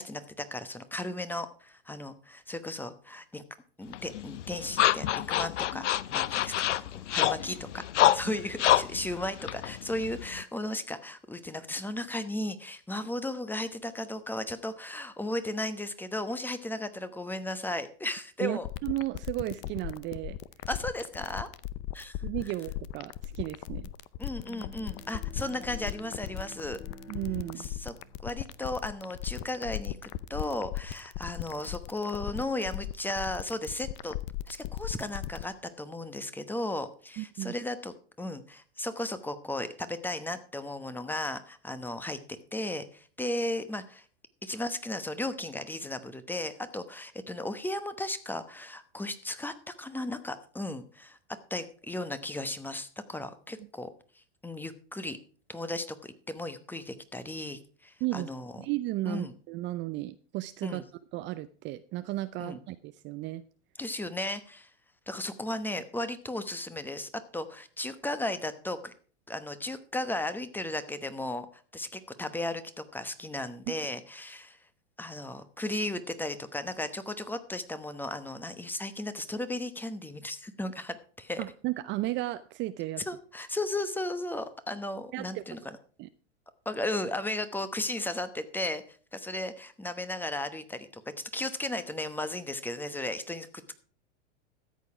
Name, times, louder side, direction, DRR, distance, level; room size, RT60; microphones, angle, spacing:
voice 1, 0.0-3.4 3.8-18.7 20.7-21.5 21.9-22.2 24.2-26.8 27.6-27.9 28.2-34.1 34.5-42.2 42.5-44.0 44.4-51.2 51.5-53.9 54.4-55.2 55.5-58.6 59.1-59.3 60.6-60.8 62.4-62.6 63.8-64.7 65.1-68.9 69.3-74.6 75.0-81.4 83.1-85.6 86.6-88.8 89.1-91.0 91.3-93.5, left 1 dB, 5° left, 12 dB, 1.0 m, -35 dB
sound 1, 3.9-10.4, left 12 dB, 85° left, 0.6 m, -28 dB
voice 2, 18.4-20.4 22.2-23.9 27.1-27.7 37.2-37.5 58.0-58.3 58.6-60.8 61.1-63.4 73.7-73.8 81.4-83.0 85.1-85.4 86.0-86.1, right 17 dB, 35° right, 12 dB, 0.5 m, -34 dB
sound 2, 18.6-35.5, left 14 dB, 40° left, 0.7 m, -37 dB
Bowed string instrument, 24.2-29.6, left 3 dB, 55° left, 7.3 m, -51 dB
13.5 x 8.3 x 4.8 m, 0.43 s
hypercardioid pair, 105°, 35 cm